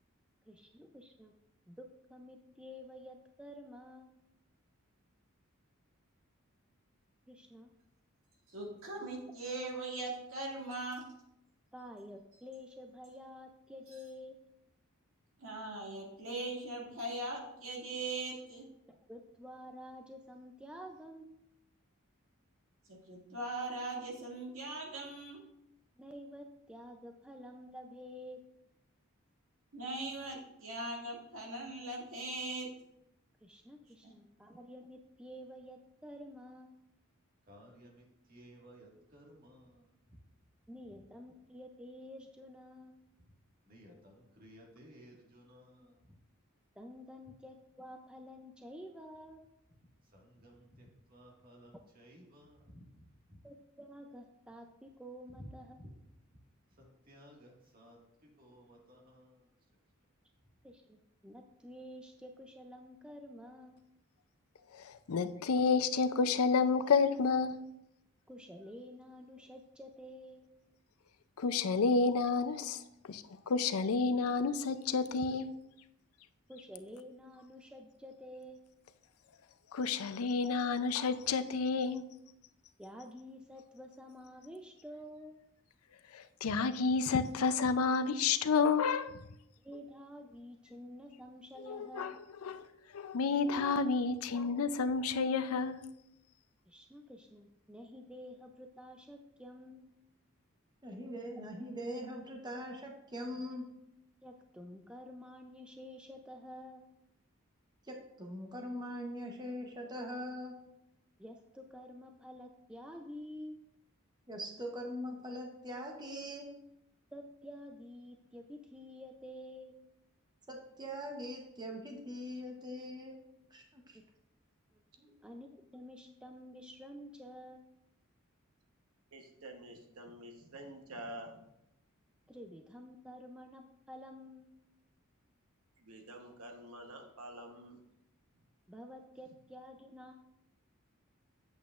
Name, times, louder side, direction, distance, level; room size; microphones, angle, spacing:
voice 1, 0.5-1.3 1.7-4.1 7.3-7.7 11.7-14.4 18.9-21.4 26.0-28.4 33.4-36.8 40.7-43.0 46.8-49.5 53.4-55.8 60.6-63.8 68.3-70.5 76.5-78.7 82.8-85.4 89.6-92.2 96.7-99.9 104.2-106.9 111.2-113.6 117.1-119.8 123.9-124.0 124.7-124.8 125.2-127.7 132.3-134.5 138.7-140.1, equal, 5° right, 0.4 m, -50 dB
voice 2, 8.5-11.0 15.4-18.6 22.9-25.4 29.7-32.7 34.0-34.1, right 2 dB, 70° right, 2.1 m, -40 dB
voice 3, 37.5-40.2 43.6-46.1 50.1-52.8 53.3-53.4 55.4-55.5 55.8-55.9 56.8-58.0 58.4-59.5, equal, 45° right, 1.7 m, -57 dB
voice 4, 64.7-67.6 71.4-75.5 79.7-82.1 86.1-89.2 91.7-92.1 92.4-92.6 92.9-95.8, left 5 dB, 85° left, 0.5 m, -30 dB
voice 5, 100.8-103.7 107.9-110.5 114.3-116.5 120.5-123.1 123.5-124.0 125.0-125.1, equal, 20° right, 0.9 m, -42 dB
voice 6, 129.1-131.4 135.8-137.8, right 1 dB, 85° right, 1.0 m, -48 dB
8.3 x 8.0 x 2.4 m
head